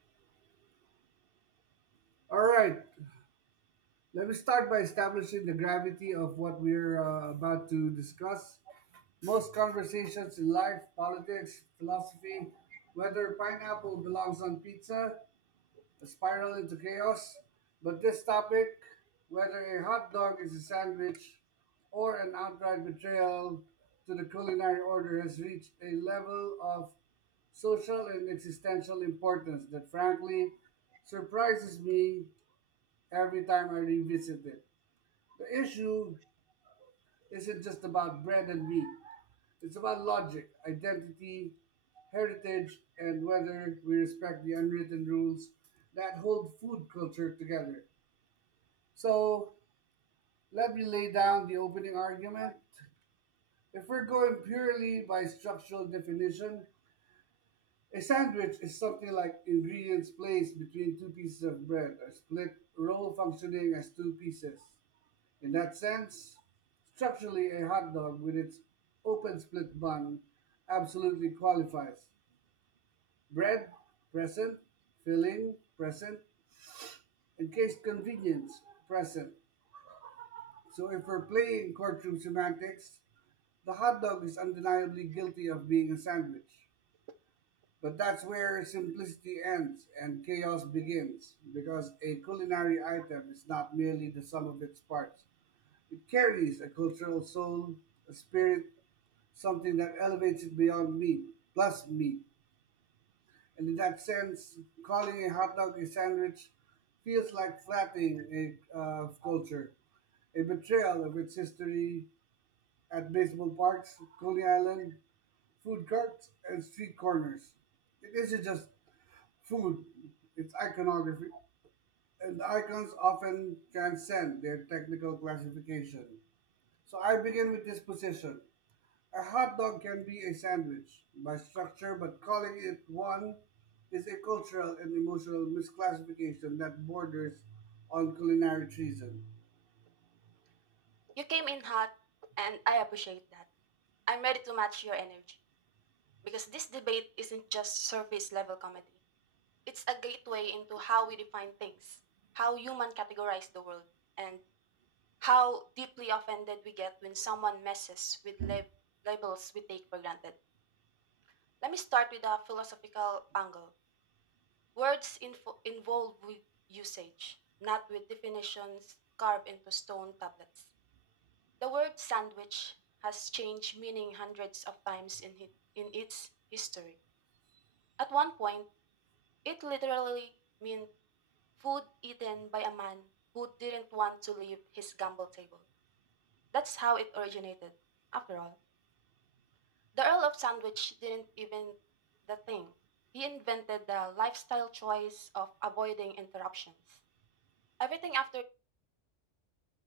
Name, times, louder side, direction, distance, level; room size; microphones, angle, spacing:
voice 1, 2.3-3.2 4.1-8.5 9.2-12.5 13.0-15.3 16.0-17.4 17.8-19.0 19.3-21.3 21.9-23.6 24.1-26.9 27.6-30.6 31.1-32.3 33.1-34.6 35.4-36.2 37.3-39.2 39.6-41.5 42.1-45.5 45.9-47.8 49.0-49.5 50.5-52.9 53.7-56.7 57.9-64.6 65.4-66.3 67.0-68.6 69.0-70.2 70.7-72.0 73.3-73.8 74.1-74.6 75.1-76.2 76.6-77.0 77.4-79.3 79.7-82.9 83.7-86.4 87.8-95.2 95.9-97.8 98.1-98.7 99.4-102.2 103.6-106.5 107.1-109.7 110.3-112.1 112.9-115.0 115.6-117.4 118.0-118.7 119.1-119.2 119.5-120.1 120.4-121.3 122.2-126.2 126.9-128.4 129.1-130.8 131.2-133.4 133.9-137.4 137.9-139.3 158.4-158.6, right 8 dB, 60° right, 0.7 m, -34 dB
voice 2, 141.2-141.9 142.4-143.4 144.1-145.2 146.2-148.8 149.8-151.9 152.3-153.8 154.2-154.4 155.2-158.6 159.0-160.3 161.6-163.7 164.8-165.4 165.6-166.4 166.7-167.3 167.6-168.8 169.2-170.3 171.6-172.7 173.0-175.5 175.8-176.9 178.0-178.6 179.4-180.3 180.6-180.9 181.6-183.0 183.3-185.5 186.5-187.7 188.1-188.5 190.0-191.7 192.3-192.7 193.1-196.6 197.8-198.4, right 7 dB, 85° right, 1.3 m, -35 dB
10.5 x 5.1 x 4.4 m
omnidirectional pair, 1.3 m